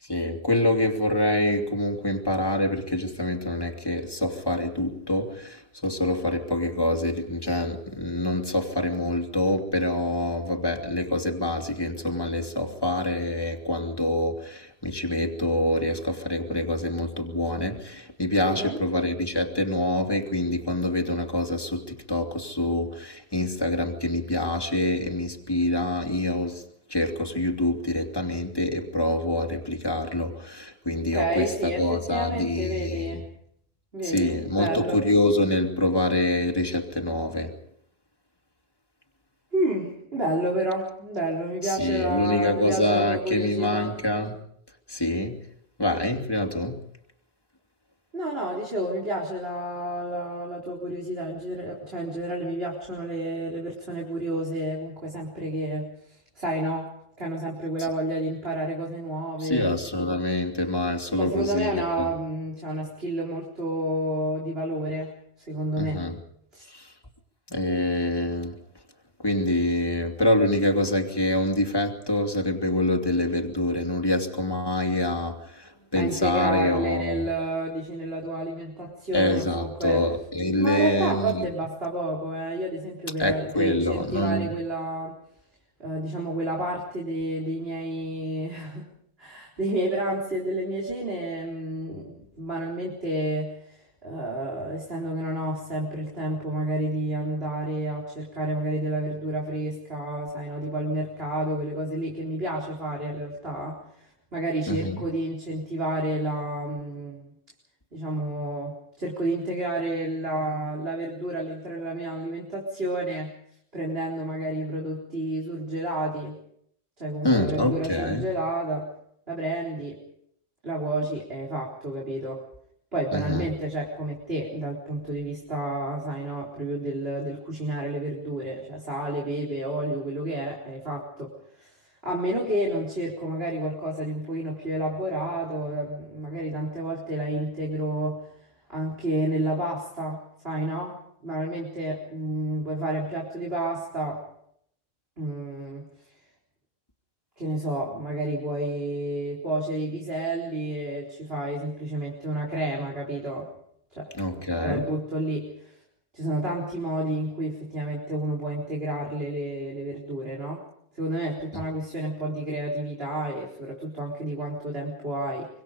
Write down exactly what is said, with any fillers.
Sì, quello che vorrei comunque imparare, perché giustamente non è che so fare tutto, so solo fare poche cose, cioè non so fare molto, però vabbè, le cose basiche insomma le so fare e quando mi ci metto riesco a fare pure cose molto buone. Mi piace Mhm. provare ricette nuove, quindi quando vedo una cosa su TikTok o su Instagram che mi piace e mi ispira, io s- cerco su YouTube direttamente e provo a replicarlo. Quindi ho Ok, sì, questa cosa effettivamente di... vedi, Sì, vedi, molto bello. curioso nel provare ricette nuove. Mm, bello però, bello, mi piace Sì, la, l'unica mi piace la tua cosa che mi curiosità. manca... Sì, vai, prima tu. No, no, dicevo, mi piace la, la- la tua curiosità, in genere- cioè in generale mi piacciono le, le persone curiose, comunque sempre che, sai, no? Che hanno sempre quella Sì, voglia di imparare cose sì, nuove. assolutamente, ma è Ma solo secondo me è così. una, mm, cioè, una skill molto di valore, secondo me. Mhm. E quindi, però l'unica cosa che è un difetto sarebbe quello delle verdure, non riesco mai a A pensare integrarle o... nel, dici, nella tua alimentazione, comunque. Esatto, il... Ma in realtà a volte basta poco, eh. Io ad esempio è per, per quello, incentivare non... quella, eh, diciamo, quella parte dei, dei miei, dei miei pranzi e delle mie cene, mh, banalmente, eh, essendo che non ho sempre il tempo magari di andare a cercare magari della verdura fresca, sai, no, tipo al mercato, quelle cose lì che mi piace fare in realtà magari cerco Mhm. di incentivare la, mh, diciamo, cerco di integrare la, la verdura all'interno della mia alimentazione, prendendo magari i prodotti surgelati, cioè comunque la Mm, verdura ok. surgelata, la prendi, la cuoci e hai fatto, capito? Poi Mhm. banalmente, cioè come te, dal punto di vista, sai, no, proprio del, del cucinare le verdure, cioè sale, pepe, olio, quello che è, hai fatto. A meno che non cerco magari qualcosa di un pochino più elaborato, eh, magari tante volte la integro anche nella pasta, sai, no? Banalmente mm, puoi fare un piatto di pasta, mm, che ne so, magari puoi cuocere i piselli e ci fai semplicemente una crema, capito? Cioè, Ok. te la butto lì. Ci sono tanti modi in cui effettivamente uno può integrarle le, le verdure, no? Secondo me è tutta una questione un po' di creatività e soprattutto anche di quanto tempo hai.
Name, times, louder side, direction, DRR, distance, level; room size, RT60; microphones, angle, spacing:
voice 1, 0.1-26.6 26.9-33.2 34.0-37.5 41.6-44.4 44.9-45.4 45.8-46.8 59.4-62.1 65.8-66.2 66.7-66.9 67.5-68.6 69.2-77.2 79.1-81.5 83.2-84.5 104.7-105.0 117.2-118.3 123.1-123.4 154.1-154.9, left 1 dB, 20° left, 3 dB, 2.7 m, -26 dB
voice 2, 18.5-18.8 31.1-33.3 33.9-35.0 39.5-44.0 48.1-55.9 56.4-59.7 61.2-65.1 65.4-66.0 66.5-66.7 76.0-80.0 80.6-85.2 85.8-88.9 89.2-107.3 107.9-113.3 113.7-116.4 117.0-118.9 119.3-120.0 120.6-122.4 122.9-131.3 131.6-131.7 132.0-138.3 138.7-141.0 141.2-144.2 145.2-145.9 147.4-153.5 153.9-155.7 156.1-160.6 161.0-165.5, right 1 dB, 65° right, -3 dB, 4.4 m, -30 dB
25.5 x 25.5 x 5.2 m, 0.69 s
omnidirectional pair, 1.1 m